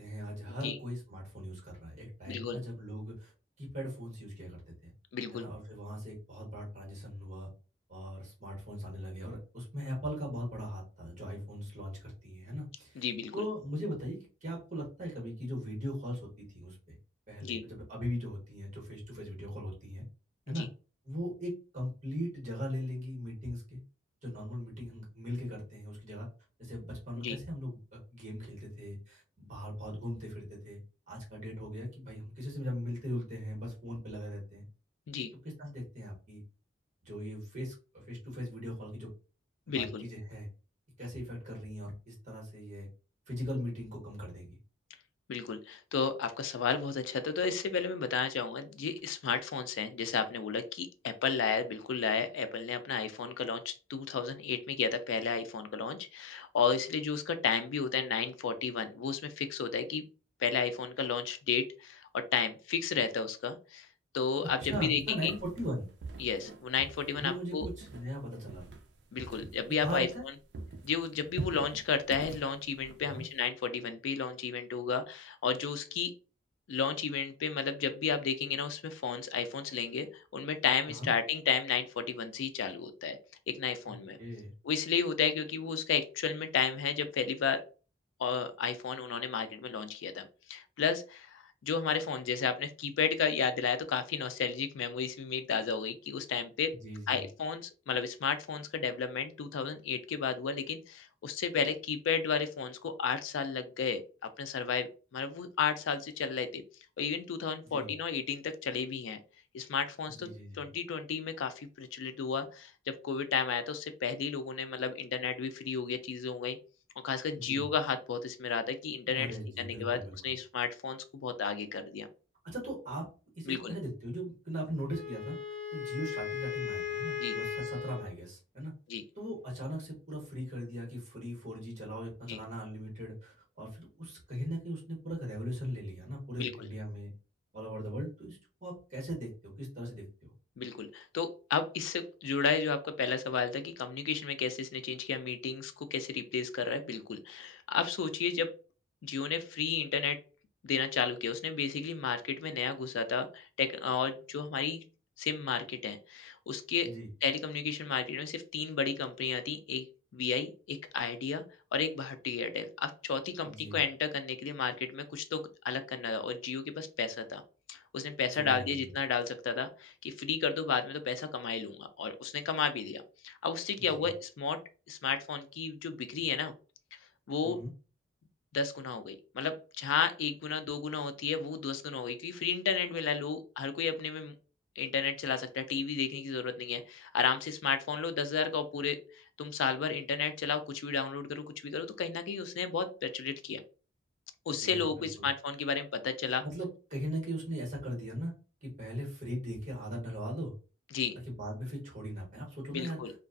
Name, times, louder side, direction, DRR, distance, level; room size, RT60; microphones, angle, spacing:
voice 1, 0.0-3.3 3.6-4.9 5.3-7.5 7.9-13.0 13.3-17.0 17.3-20.0 20.5-20.7 21.0-23.8 24.2-26.3 26.6-30.8 31.1-34.6 35.6-36.4 37.0-39.1 39.7-40.5 41.0-42.9 43.3-44.6 64.7-65.9 67.2-68.7 69.7-70.3 73.0-73.2 80.9-81.1 83.9-84.5 96.8-97.2 107.6-107.9 110.2-110.7 117.4-117.7 119.1-120.3 122.4-123.1 123.4-125.4 125.7-128.7 129.1-137.1 137.5-140.3 156.8-157.1 163.4-163.8 168.3-168.9 173.8-174.1 177.4-177.7 194.5-194.8 195.2-195.3 196.4-198.3 198.6-200.5 201.3-203.0, equal, 40° right, -2 dB, 1.0 m, -39 dB
voice 2, 2.3-2.6 5.1-5.5 13.0-13.4 17.4-17.6 20.6-20.7 27.2-27.4 35.1-35.3 39.7-40.0 45.3-60.0 60.4-63.9 64.1-65.3 66.2-67.7 69.1-70.1 70.8-76.1 76.7-83.2 83.5-84.2 84.6-87.6 88.2-96.7 97.1-104.0 104.4-106.6 107.0-109.2 109.5-110.3 110.6-116.6 117.0-119.3 119.6-122.1 123.5-123.7 127.2-127.4 128.9-129.0 132.3-132.4 136.4-136.7 140.6-148.5 149.0-150.2 150.6-154.8 155.2-156.9 157.2-159.9 160.1-161.4 161.7-167.4 167.7-174.6 174.9-176.5 177.3-177.6 178.5-184.3 184.8-189.0 189.4-193.6 194.5-196.4 200.9-201.2 202.7-203.1, left 6 dB, 85° left, 10 dB, 0.3 m, -33 dB
sound 1, 64.6-70.3 70.5-73.4, right 3 dB, 60° right, 0.3 m, -44 dB
Wind instrument woodwind instrument, 124.9-128.1, left 8 dB, 60° left, 1.1 m, -37 dB
2.4 x 2.2 x 2.4 m, 0.34 s
head